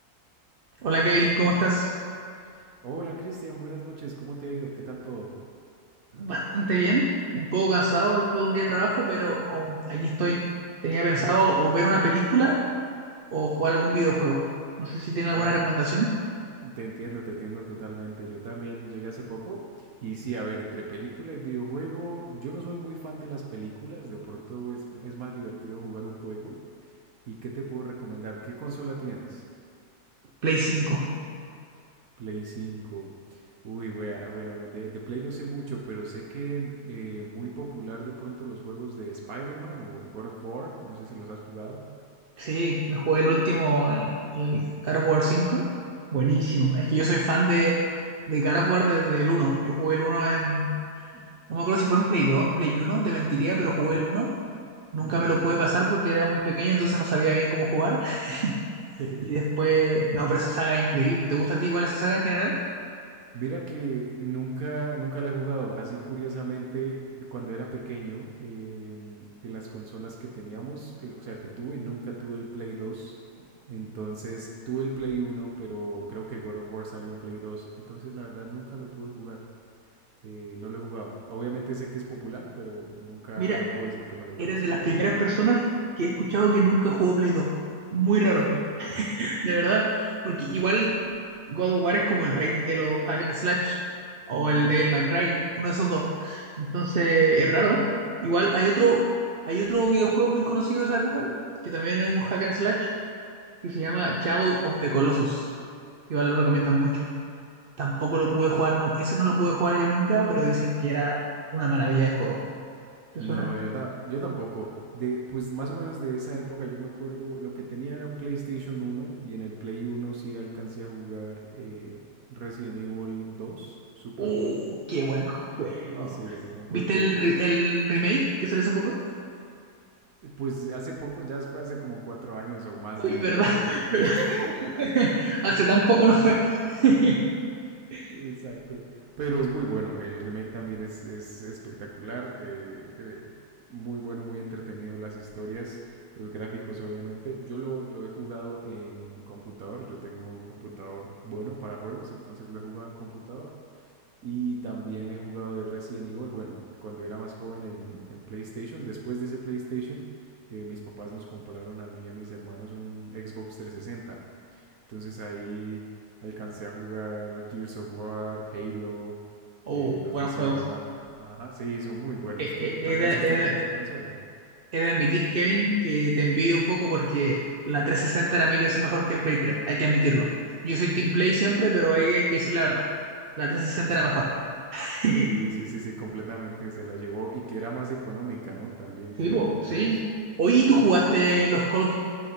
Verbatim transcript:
Hola Kevin, ¿cómo estás? Hola Cristian, buenas noches, ¿cómo te ha ido? ¿Qué tal todo? Bastante bien, un poco cansado después de un día de trabajo, pero aquí estoy. Tenía pensado o ver una película o jugar algún videojuego. No sé si tiene alguna recomendación. Te entiendo, te entiendo totalmente. Yo también llegué hace poco y sí, a ver, entre película y videojuego, yo no soy muy fan de las películas, de pronto es, es más divertido jugar un juego. ¿Y qué te puedo recomendar? ¿Qué consola tienes? Play cinco. Play cinco. Uy, wea, bueno, de, de Play no sé mucho, pero sé que eh, muy popular de pronto los juegos de Spider-Man o God of War, no sé si los has jugado. Sí, me jugué el último, el God of War cinco. Buenísimo. Es que yo soy fan de, de God of War desde el uno. Yo jugué el uno en. No me acuerdo si fue en Play dos, Play uno, te mentiría, pero jugué el uno. Nunca me lo pude pasar porque era muy pequeño, entonces no sabía bien cómo jugar. Y después. No, pero esa saga es increíble. ¿Te gusta a ti igual esa saga en general? Mira que nunca, nunca la he jugado, así curiosamente, cuando era pequeño, eh, en las consolas que teníamos, que- o sea, que tuve, nunca tuve el Play dos, entonces tuve el Play uno, pero creo que God of War salió en Play dos, entonces la verdad nunca lo pude jugar, eh, no lo he jugado. Obviamente sé que es popular, pero nunca Mira, no puedo decir que me lo eres de jugué. las primeras personas que he escuchado que nunca jugó Play dos. Muy raro. De verdad, porque igual God of War es como el rey de los hack and slash o el de Far Cry, uno de esos dos. Entonces es raro. Igual hay otro, hay otro videojuego muy conocido de esa época, que también es un hack and slash, que se llama Shadow of the Colossus. Igual lo recomiendan mucho. Tampoco lo pude jugar, no, ese no lo pude jugar yo nunca, pero dicen que era una maravilla de juego. ¿Te No, yo, suena? ta- yo tampoco. De, pues más o menos de esa época yo me acuerdo, lo que tenía era un PlayStation uno y en el Play uno sí alcancé a jugar eh, Resident Evil dos Super. ¡Uh! ¡Qué buen juego! Sí, ese es un ¿Viste el, juego. el remake que salió hace poco? Pues hace poco, ya fue hace como cuatro años o más, Uy, ¿verdad? diría yo. Hace tan poco no fue. Exacto. Pero es muy bueno, el remake también es, es espectacular, eh, eh, muy bueno, muy entretenido las historias, los gráficos obviamente. Yo lo, lo he jugado en computador, yo tengo un computador bueno para juegos, entonces lo he jugado en computador. Y también he jugado de Resident Evil, bueno, cuando era más joven en, en PlayStation. Después de ese PlayStation, eh, mis papás nos compraron a mí y a mis hermanos un Xbox trescientos sesenta. Entonces ahí alcancé a jugar Gears of War, Halo, eh, Oh, los de buenos juegos. Sega. Ajá, sí, son muy Eh, buenos. ¿Tú eh, He también de, has he tenido esa de- consola? he de admitir, Kevin, que te envidio un poco porque la trescientos sesenta era mil veces mejor que el Play tres, hay que admitirlo. Yo soy Team Play siempre, pero hay que decir la verdad. La trescientos sesenta era mejor. Sí, sí, sí, sí, completamente se la llevó y que era más económica, ¿no? También. Sí, po, sí. Oye, ¿tú jugaste los Call,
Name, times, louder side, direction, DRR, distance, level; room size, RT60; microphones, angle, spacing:
voice 1, 0.8-1.9 6.1-10.4 10.8-12.6 13.3-14.4 14.8-16.2 30.4-31.1 42.4-45.7 46.1-47.8 48.3-50.7 51.0-51.1 51.5-54.3 54.9-58.6 59.3-62.5 83.4-83.6 84.4-85.7 86.0-87.5 87.9-88.5 88.8-91.0 91.5-93.8 94.3-97.9 98.2-99.0 99.5-101.3 101.6-102.9 103.6-105.4 106.1-107.1 107.8-111.2 111.5-112.4 113.1-113.5 124.2-126.2 126.7-129.0 133.0-134.2 134.8-137.2 137.9-138.1 169.7-170.6 172.4-173.5 174.7-177.4 177.7-180.3 180.6-182.8 183.4-184.3 184.7-185.3 189.2-190.0 190.4-191.9, right 3 dB, 50° right, -2 dB, 0.8 m, -24 dB
voice 2, 2.4-5.3 11.1-11.3 15.3-15.6 16.6-26.6 27.3-29.4 32.2-41.9 51.1-51.3 55.0-55.5 59.0-59.4 63.3-73.2 73.7-79.4 80.2-85.0 88.3-89.0 89.3-89.4 89.9-90.0 90.5-90.6 91.0-91.1 94.3-94.9 113.2-122.0 122.3-124.7 125.6-127.4 130.2-133.7 134.0-135.1 135.7-135.8 137.6-137.8 138.1-143.3 143.7-153.5 153.8-153.9 154.2-164.2 164.5-165.8 166.2-169.1 169.7-174.2 180.9-181.1 185.0-190.0, right 4 dB, 70° right, -1 dB, 1.3 m, -36 dB
8.0 x 7.0 x 5.9 m, 2.4 s
omnidirectional pair, 1.6 m